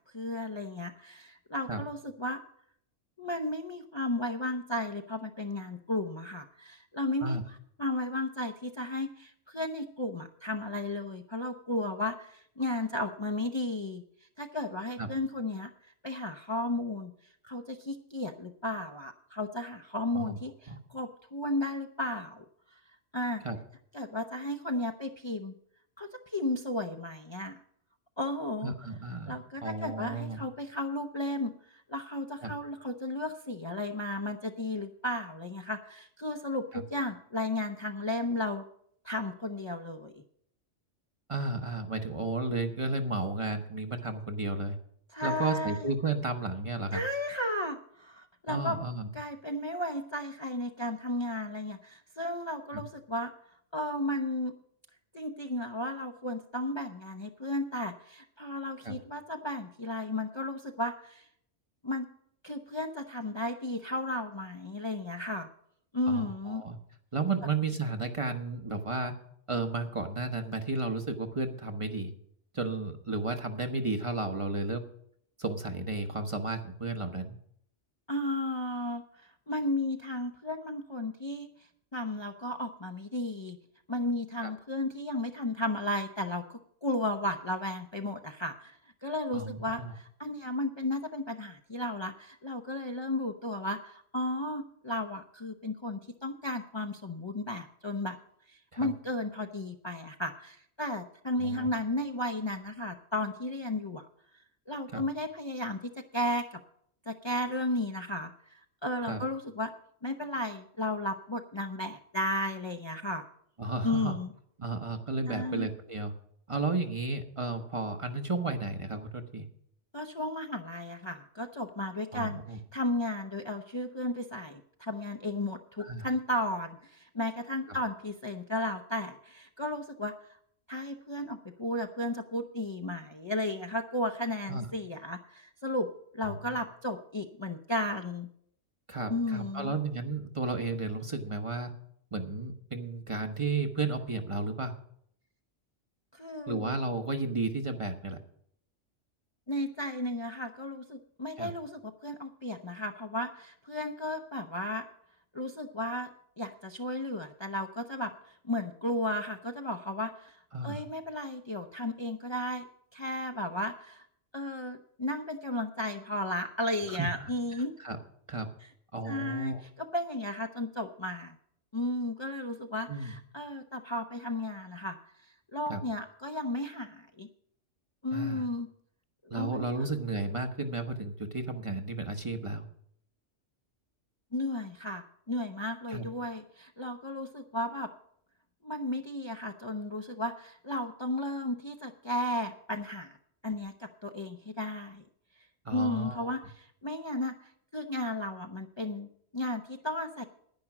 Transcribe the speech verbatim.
เพื่อนอะไรอย่างเงี้ย เราก็รู้ครับสึกว่า มันไม่มีความไว้วางใจเลย พอมันเป็นงานกลุ่มอะค่ะ เราไม่อมีา ความไว้วางใจที่จะให้เพื่อนในกลุ่มอะทำอะไรเลย เพราะเรากลัวว่างานจะออกมาไม่ดี ถ้าเกิดว่าให้คเรพัื่อนคนเนี้ยไปหาข้อมูล เขาจะขี้เกียจหรือเปล่าอะ เขาจะหาข้ออ๋มูลที่อ ครบถ้วนได้หรือเปล่า อา ครับ ถ้าเกิดว่าจะให้คนเนี้ยไปพิมพ์ เขาจะพิมพ์สวยไหมอะ โอ้โฮ อา แล้วก็ๆ ๆ อ๋อ ถ้าเกิดว่าให้เขาไปเข้ารูปเล่ม แล้วเขาจะคเรขั้า บ แล้วเขาจะเลือกสีอะไรมา มันจะดีหรือเปล่า อะไรเงี้ยค่ะ คือสรุปทครุักบ อย่างรายงานทั้งเล่มเราทำคนเดียวเลย อา ๆ หมายถึง อ๋อ เลย ก็เลยเหมางานนี้มาทำคนเดียวเลย ใชแล้วก็ใส่ชื่อ่ เพื่อนตามหลังเนี่ยเหรอใครับ? ช่ค่ะ แลอ้วแบบา ๆ กลายเป็นไม่ไว้ใจใครในการทำงาน อะไรเงี้ย ซึ่งเราก็รครัู้บ สึกว่า เออ มัน จริง ๆ แล้วอะเราควรจะต้องแบ่งงานให้เพื่อน แต่พอเราคครัิดบ ว่าจะแบ่งทีไร มันก็รู้สึกว่า มัน คือเพื่อนจะทำได้ดีเท่าเราไหม อะไรอย่างเงี้ยค่ะ อือ๋อ อฮึ แล้วมัน มันมีสถานการณ์แบบว่า เอ่อ มาก่อนหน้านั้นไหม ที่เรารู้สึกว่าเพื่อนทำไม่ดี จน หรือว่าทำได้ไม่ดีเท่าเรา เราเลยเริ่มสงสัยในความสามารถของเพื่อนเหล่านั้น? เอ่อ มันมีทั้งเพื่อนบางคนที่ทำแล้วก็ออกมาไม่ดี มันมีทั้งครับ เพื่อนที่ยังไม่ทันทำอะไร แต่เราก็กลัวหวาดระแวงไปหมดอะค่ะ ก็เลยรอู้สึกว่า ๋อ อันเนี้ยมันเป็น น่าจะเป็นปัญหาที่เราแล้ว เราก็เลยเริ่มรู้ตัวว่า อ๋อ เราอะคือเป็นคนที่ต้องการความสมบูรณ์แบบจนแบบมครัันเกบ ินพอดีไปอะค่ะ แต่ทั้งนอ๋ี้ทั้งนั้นอ ในวัยนั้นน่ะค่ะ ตอนที่เรียนอยู่อะ เรากคร็ับ ไม่ได้พยายามที่จะแก้กับ จะแก้เรื่องนี้นะคะ เออ เรคารับ ก็รู้สึกว่า ไม่เป็นไร เรารับบทนางแบกได้ อะไรอย่างเงี้ยค่ะ อ๋อ อืม อา ๆ ก็เลยใชแบกไปเลย่ คนเดียว อ้าว แล้วอย่างงี้ เอ่อ พอ อันนั้นช่วงวัยไหนนะครับ ขอโทษที? ก็ช่วงมหาลัยอะค่ะ ก็จบมาด้วยอ๋การอ ทำงานโดยเอาชื่อเพื่อนไปใส่ ทำงานเองหมดทุกอขั้นา ตอน แม้กระทั่งครับ ตอนพรีเซนต์ก็แล้วแต่ ก็รู้สึกว่า ถ้าให้เพื่อนออกไปพูดอะ เพื่อนจะพูดดีไหม อะไรอย่างเงี้ยค่ะ กลัวคะแนนอา เสีย สรุปเรอ๋าก็รับอ จบอีกเหมือนกัน คอือรับ ๆ อ้าว แล้วฮึ อย่างงั้นตัวเราเองเนี่ยรู้สึกไหมว่า เหมือนเป็นการที่เพื่อนเอาเปรียบเราหรือเปล่า? คืหรือว่าอ เราก็ยินดีที่จะแบกเนี่ยแหละ? ในใจหนึ่งอะค่ะ ก็รู้สึก ไม่ไคด้รับ รู้สึกว่าเพื่อนเอาเปรียบนะคะ เพราะว่าเพื่อนก็แบบว่ารู้สึกว่าอยากจะช่วยเหลือ แต่เราก็จะแบบเหมือนกลัวอะค่ะ ก็จะบอกเขาว่า อ"เอ๊ย า ไม่เป็นไร เดี๋ยวทำเองก็ได้ แค่แบบว่า เออ นั่งเป็นกำลังใจพอแล้ว" อะไรอย่างเงี้ย อือ ครับ ๆ อ๋อ ใช่ ก็เป็นอย่างเงี้ยค่ะจนจบมา อืม ก็เลยรู้สึกว่า อืม เออ แต่พอไปทำงานน่ะค่ะ โรคเนี้ยครับ ก็ยังไม่หาย อือม า แแลล้้วเรารมันก็ ู้สึกเหนื่อยมากขึ้นไหม พอถึงจุดที่ทำงานที่เป็นอาชีพแล้ว? เหนื่อยค่ะ เหนื่อยมากเลยครับ ด้วย เราก็รู้สึกว่าแบบมันไม่ดีอะค่ะ จนรู้สึกว่าเราต้องเริ่มที่จะแก้ปัญหาอันเนี้ยกับตัวเองให้ได้ อ๋อ อืม เพราะว่าไม่งั้นน่ะ คืองานเราอะมันเป็นงานที่ต้องอาศัย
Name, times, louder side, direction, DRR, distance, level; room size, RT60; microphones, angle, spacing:
voice 1, 0.1-2.4 3.2-7.3 7.8-14.0 14.4-17.1 17.4-22.4 22.7-22.8 23.1-23.4 23.9-25.5 26.0-27.6 28.2-28.7 29.3-38.6 39.0-40.2 45.1-45.9 46.9-48.8 49.1-53.3 53.7-54.5 55.1-61.3 61.8-62.1 62.4-65.5 65.9-66.6 78.1-81.5 81.9-83.6 83.9-98.2 98.5-104.1 104.7-105.8 106.1-106.6 107.1-109.7 110.0-113.2 113.8-114.3 115.3-115.7 119.9-122.4 122.7-130.4 130.7-138.3 139.1-139.7 146.1-146.8 149.5-154.8 155.3-156.1 156.4-162.7 162.9-164.0 164.3-167.7 168.6-168.7 169.1-171.3 171.7-175.0 175.5-177.3 178.0-178.7 179.2-179.9 184.3-187.9 188.6-193.2 193.4-195.0 195.7-200.2, left 1 dB, 30° left, 5 dB, 0.6 m, -34 dB
voice 2, 28.6-30.4 32.4-32.5 36.7-36.8 41.3-44.8 45.2-47.0 48.5-49.1 52.7-52.9 58.8-58.9 66.1-66.8 67.1-69.2 69.5-72.1 72.5-74.9 75.4-77.4 84.4-84.5 89.3-89.9 98.7-98.9 101.4-101.7 104.9-105.0 109.1-109.2 113.6-114.2 114.6-116.1 116.5-119.4 122.1-122.6 125.8-126.1 127.7-127.8 134.5-134.6 136.2-136.6 138.9-141.7 142.1-144.7 146.5-148.2 151.4-151.5 160.5-160.8 166.9-168.0 168.3-168.5 168.9-169.6 172.9-173.1 175.7-175.8 178.1-178.4 179.3-182.7 185.9-186.1 195.6-196.3, right 3 dB, 30° right, 6 dB, 0.9 m, -33 dB
10.5 x 10.0 x 5.9 m, 0.67 s
omnidirectional pair, 1.2 m